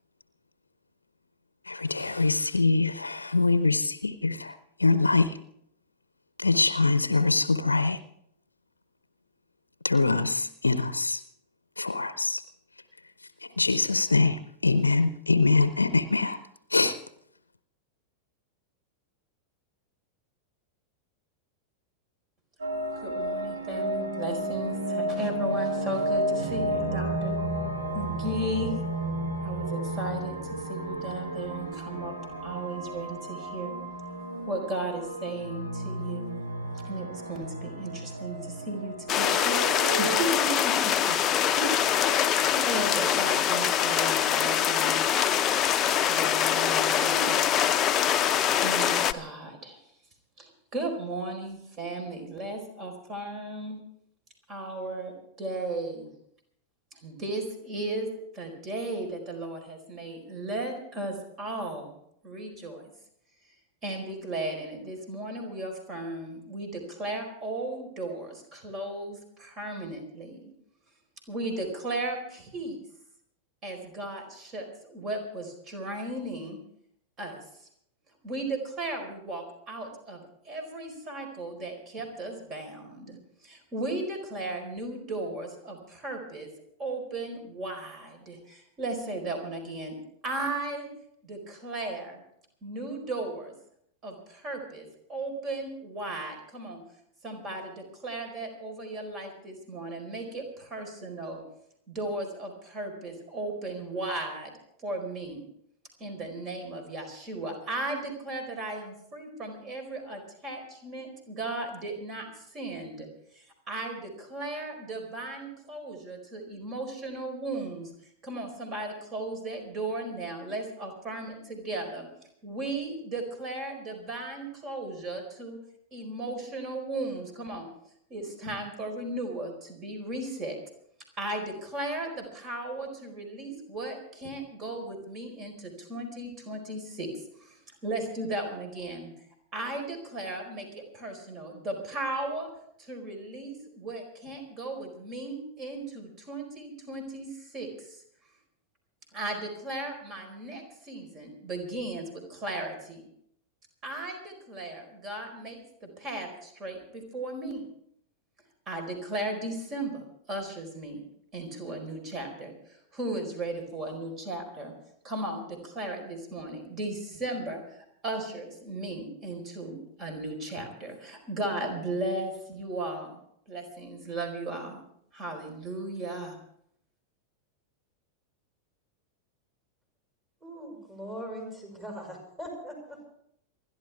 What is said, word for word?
Every day I receive, we receive your light that shines ever so bright through us, in us, for us. In Jesus' name, amen, amen, and amen. Good morning, family. Blessings to everyone. So good to see you, Doctor McGee. I was excited to see you down there and come up, always ready to hear what God is saying to you. And it was going to be interesting to see you today. God. Good morning, family. Let's affirm our day. This is the day that the Lord has made. Let us all rejoice and be glad in it. This morning we affirm, we declare old doors closed permanently. We declare peace as God shuts what was draining us. We declare we walk out of every cycle that kept us bound. We declare new doors of purpose open wide. Let's say that one again. I declare new doors of purpose open wide. Come on, somebody declare that over your life this morning. Make it personal. Doors of purpose open wide for me. In the name of Yeshua, I declare that I am free from every attachment God did not send. I declare divine closure to emotional wounds. Come on, somebody close that door now. Let's affirm it together. We declare divine closure to emotional wounds. Come on, it's time for renewal, to be reset. I declare the power to release what can't go with me into twenty twenty-six. Let's do that one again. I declare, make it personal, the power to release what can't go with me into twenty twenty-six. I declare my next season begins with clarity. I declare God makes the path straight before me. I declare December ushers me into a new chapter. Who is ready for a new chapter? Come on, declare it this morning. December ushers me into a new chapter. God bless you all. Blessings. Love you all. Hallelujah. Ooh, glory to God.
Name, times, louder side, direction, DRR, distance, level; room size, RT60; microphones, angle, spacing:
voice 1, 1.7-4.5 4.8-5.4 6.4-8.0 9.8-11.2 11.8-12.4 13.6-16.4 16.7-17.0, left 3 dB, 80° left, 13 dB, 0.7 m, -24 dB
sound 1, 22.6-40.5, right 1 dB, 70° right, 3.4 m, -32 dB
voice 2, 23.0-27.3 27.9-28.7 29.4-32.2 32.4-33.7 34.5-36.4 36.8-39.6 40.0-41.2 41.6-45.1 46.1-47.4 48.6-49.8 50.4-53.8 54.5-55.1 55.4-56.1 56.9-58.1 58.3-62.0 62.2-62.9 63.8-70.5 71.3-72.8 73.6-76.6 77.2-77.4 78.2-86.5 86.8-89.9 90.2-90.9 91.2-92.2 92.6-93.5 94.0-96.8 97.2-101.4 101.9-104.5 104.8-105.4 106.0-113.1 113.3-117.9 118.2-122.1 122.4-125.6 125.9-127.7 128.1-130.6 131.2-137.1 137.4-139.1 139.5-142.5 142.8-148.0 149.1-153.0 153.8-157.6 158.7-160.0 160.3-161.0 161.3-164.7 165.0-173.2 173.5-174.8 175.1-176.4, right 2 dB, 30° right, 5 dB, 4.6 m, -36 dB
sound 2, 39.1-49.1, left 9 dB, 30° left, 0.7 m, -24 dB
voice 3, 180.4-183.1, equal, 10° right, 1 dB, 5.5 m, -40 dB
28.0 x 11.5 x 3.5 m, 0.71 s
figure-of-eight pair, 90°, 0 cm